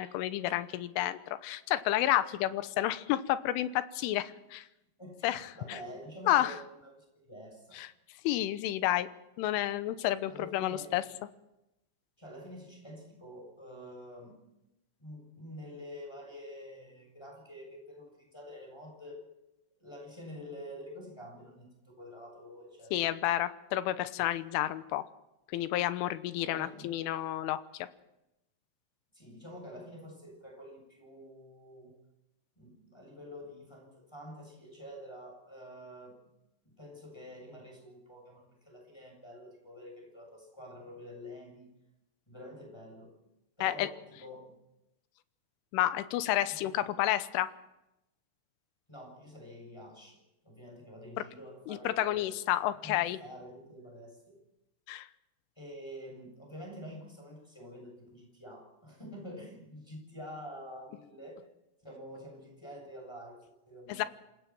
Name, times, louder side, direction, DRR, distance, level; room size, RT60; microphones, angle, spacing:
voice 1, 0.0-4.6 5.2-5.8 6.3-6.5 7.8-7.9 8.2-9.1 9.4-11.0 22.9-25.0 25.5-27.9 43.6-43.9 45.7-47.5 51.7-53.2 54.9-55.1 63.9-64.1, left 14 dB, 85° left, 12 dB, 3.5 m, -30 dB
voice 2, 5.0-7.8 10.3-11.0 12.2-14.4 15.0-19.3 19.8-23.1 26.4-27.1 29.1-31.9 32.6-36.2 36.6-41.7 42.3-43.1 43.6-44.6 46.6-46.9 48.9-52.4 52.8-54.4 55.6-61.5 61.8-64.1, equal, 5° left, 0 dB, 7.1 m, -48 dB
27.5 x 16.0 x 6.1 m, 0.90 s
omnidirectional pair, 5.6 m